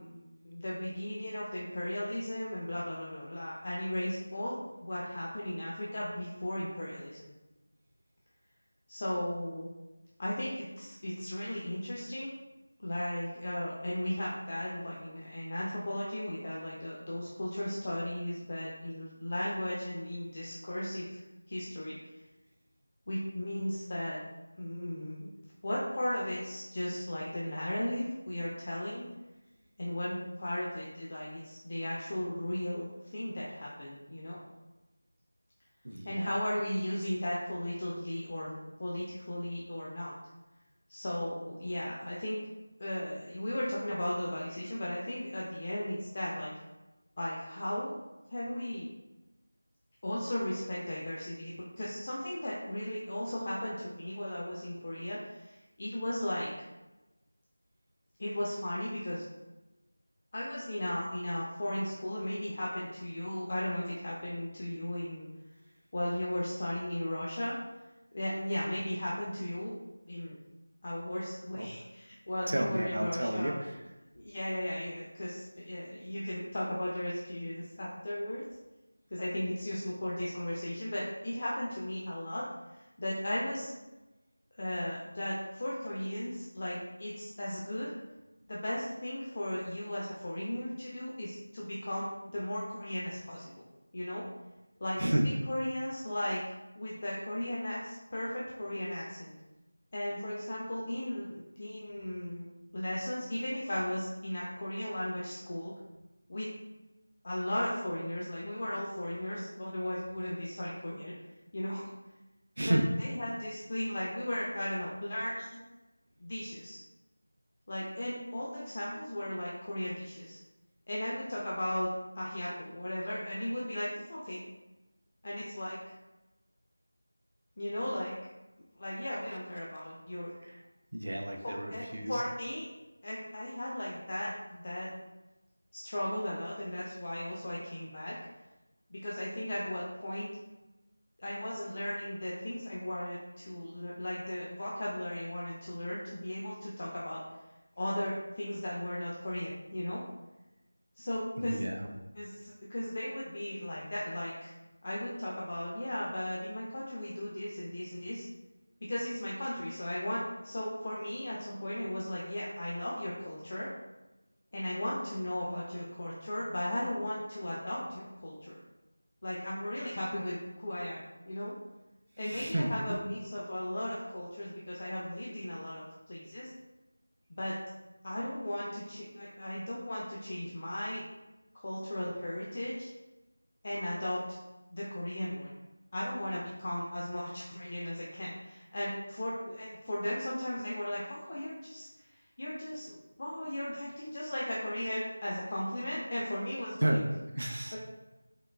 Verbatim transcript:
the beginning of the imperialism and blah blah blah blah blah, and erase all what happened in Africa before imperialism. So I think it's it's really interesting. Like, uh, and we have that like in, in anthropology, we have like the, those cultural studies, but in language and in discursive history, which means that mm, what part of it's just like the narrative we are telling, and one part of it is like it's the actual real thing that happened, you know? And how are we using that politically or politically or not? So yeah, I think uh, we were talking about globalization, but I think at the end it's that like like how can we also respect diversity? Because something that really also happened to me while I was in Korea, it was like it was funny because I was in a in a foreign school. Maybe it happened to you. I don't know if it happened to you in while you were studying in Russia. Yeah, yeah, maybe it happened to you in a worse way while you Tell me were and in I'll tell you. Russia. Yeah, yeah, yeah. Because yeah, you can talk about your experience afterwards. Because I think it's useful for this conversation. But it happened to me a lot that I was uh, that for Koreans, like it's as good. The best thing for you as a foreigner to do is to become the more Korean as possible. You know, like speak Koreans like with the Korean accent, perfect Korean accent. And for example, in in lessons, even if I was in a Korean language school with a lot of foreigners, like we were all foreigners, otherwise we wouldn't be studying Korean, you know. But they had this thing like we were, I don't know, learning dishes. Like, and all the examples were like Korean dishes. And I would talk about ahiako, whatever, and it would be like, "It's okay." And it's like, you know, like, like, yeah, we don't care about your. Yeah, like the Oh, and reviews. for me, and I had like that, that struggle a lot, and that's why also I came back. Because I think at what point I wasn't learning the things I wanted to learn, like the vocabulary I wanted to learn to be able to talk about other things that were not Korean, you know? So, because Yeah. because they would be like that, like I would talk about, yeah, but in my country we do this and this and this because it's my country. So I want, so for me at some point it was like, yeah, I love your culture and I want to know about your culture, but I don't want to adopt your culture. Like I'm really happy with who I am, you know? And maybe I have a mix of a lot of cultures because I have lived in a lot of places, but I don't want to change. I I don't want to change my cultural heritage and adopt the Korean one. I don't want to become as much Korean as I can. And for and for them, sometimes they were like, "Oh, you're just, you're just, oh, you're acting just like a Korean" as a compliment. And for me, it was like,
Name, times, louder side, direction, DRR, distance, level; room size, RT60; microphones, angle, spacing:
voice 1, 0.0-7.3 8.9-9.7 10.2-12.3 12.8-21.2 21.5-21.9 23.1-24.2 24.6-25.3 25.6-29.1 29.8-34.4 36.0-40.1 40.9-42.4 42.8-46.5 47.2-47.9 48.3-48.9 50.0-56.5 58.2-59.3 60.3-65.3 65.9-67.6 68.1-69.7 70.1-70.4 70.8-73.6 74.1-78.4 79.1-82.4 82.7-83.7 84.6-87.9 88.5-93.6 93.9-94.2 94.8-95.0 95.5-96.4 96.8-99.3 99.9-102.5 102.7-105.7 106.3-106.5 107.2-111.1 111.5-111.9 112.7-115.6 116.2-116.8 117.7-120.4 120.9-124.4 125.2-125.9 127.6-128.2 128.7-130.3 131.4-131.8 132.1-132.7 133.0-134.9 135.7-138.1 138.9-140.3 141.2-147.2 147.8-150.0 151.0-151.6 152.1-154.5 154.8-158.2 158.9-163.7 164.5-168.6 169.2-171.5 172.2-176.5 177.3-177.5 178.0-181.0 181.6-182.9 183.6-184.2 184.7-185.5 185.9-197.0 197.7-197.8, left 1 dB, 35° left, -5 dB, 0.4 m, -36 dB
voice 2, 35.8-36.3 71.6-71.7 72.5-73.8 95.0-95.2 112.6-112.8 130.4-130.6 130.9-132.2 151.4-151.9 172.2-173.0 196.8-197.0 197.4-197.8, right 1 dB, 65° right, 2 dB, 0.5 m, -32 dB
3.7 x 2.8 x 2.2 m, 1.1 s
figure-of-eight pair, 175°, 0 cm